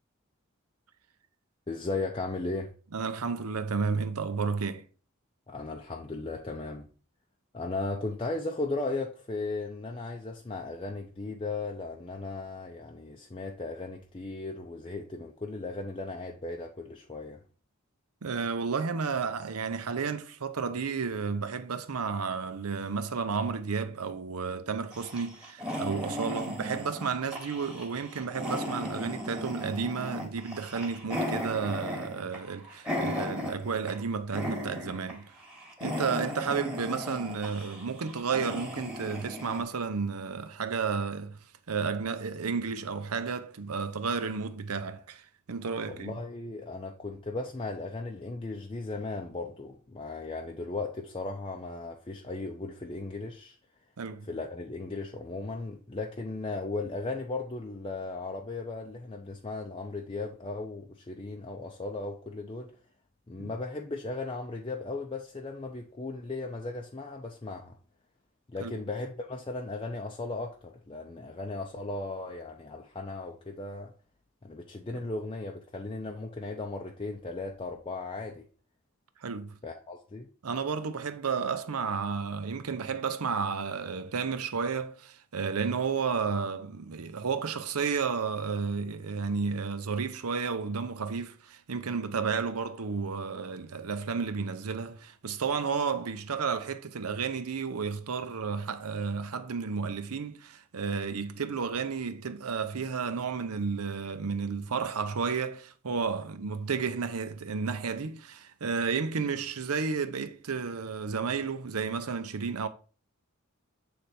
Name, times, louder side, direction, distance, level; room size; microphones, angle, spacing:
voice 1, 1.7-2.7 5.5-6.9 7.5-17.4 45.9-53.6 54.2-62.7 63.3-67.8 68.5-73.9 74.4-78.4 79.6-80.3, left 3 dB, 25° left, 0.5 m, -36 dB
voice 2, 2.9-4.9 18.2-35.3 35.8-41.4 41.7-46.2 54.0-54.3 63.4-63.5 68.6-68.7 74.9-75.0 79.2-79.6 80.4-112.7, right 5 dB, 85° right, 0.7 m, -32 dB
sound 1, 24.9-34.0 34.3-35.1 35.4-39.6, left 1 dB, 5° right, 1.3 m, -36 dB
8.0 x 3.4 x 4.2 m
head